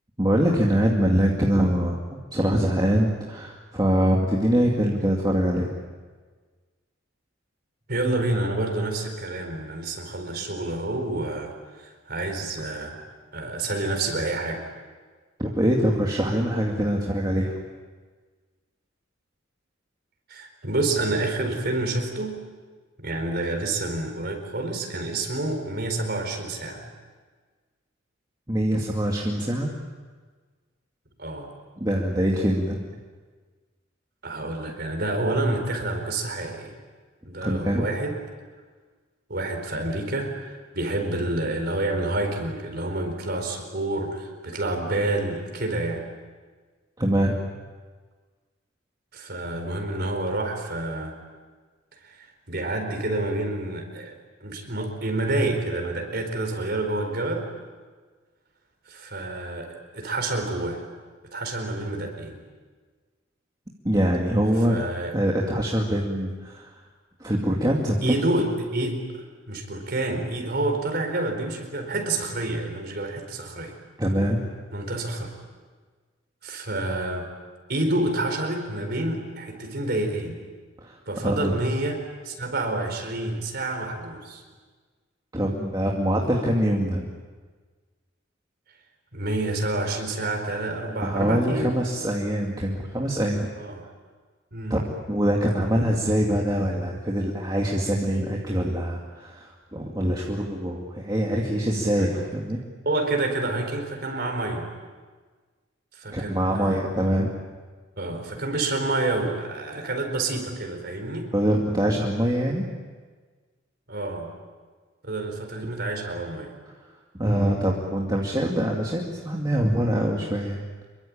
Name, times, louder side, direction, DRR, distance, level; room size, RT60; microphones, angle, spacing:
voice 1, 0.2-5.7 15.4-17.5 28.5-29.7 31.8-32.8 37.4-37.8 47.0-47.4 63.8-64.8 65.1-66.7 67.2-68.0 74.0-74.4 80.8-81.6 85.3-87.0 91.0-93.5 94.7-94.8 95.1-102.6 106.1-107.3 111.3-112.6 116.7-116.8 117.2-120.6, equal, 20° right, -2 dB, 2.4 m, -24 dB
voice 2, 7.9-13.0 13.3-14.7 20.3-22.4 23.0-26.9 31.2-31.5 34.2-36.8 37.2-38.2 39.3-46.0 49.1-51.2 52.0-54.1 54.4-57.5 58.9-60.9 61.2-62.4 64.7-65.1 68.0-73.8 74.7-75.3 76.4-77.3 77.7-80.4 81.1-84.4 86.2-86.3 89.1-91.7 93.6-93.8 94.5-94.8 102.0-102.1 102.8-104.7 105.9-106.8 108.0-111.3 113.9-114.3 115.0-116.5, right 2 dB, 50° right, 4 dB, 4.5 m, -28 dB
26.5 x 23.0 x 8.8 m, 1.4 s
head